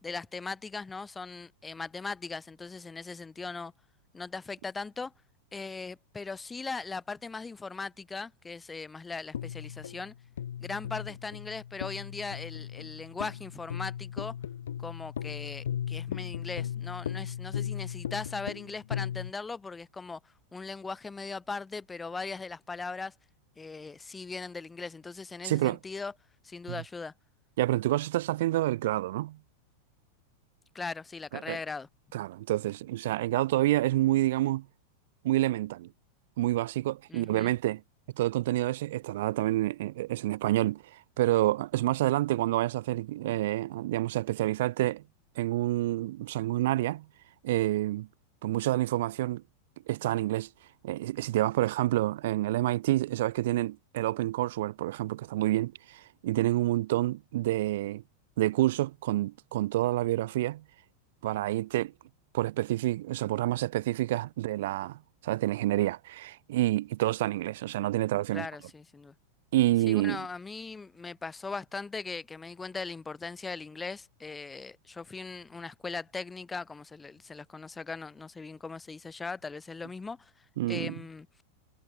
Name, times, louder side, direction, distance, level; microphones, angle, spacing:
voice 1, 0.0-3.7 4.1-5.1 5.5-10.1 10.6-14.3 14.8-20.2 20.5-23.1 23.6-26.1 26.4-27.1 30.7-31.9 37.1-37.5 68.3-69.1 69.9-80.3 80.7-81.3, left 4 dB, 10° left, 2.5 m, -39 dB
sound 1, 9.3-19.3, left 9 dB, 65° left, 4.8 m, -37 dB
voice 2, 25.4-25.8 26.7-26.8 27.6-29.4 31.3-31.6 32.1-34.7 35.2-35.9 36.4-37.8 38.2-45.0 45.4-47.1 47.4-48.1 48.4-49.4 49.9-50.5 50.8-58.0 58.4-60.6 61.2-61.9 62.3-68.5 69.5-70.3 80.6-80.9, right 15 dB, 55° right, 1.8 m, -28 dB
figure-of-eight pair, 90°, 0 cm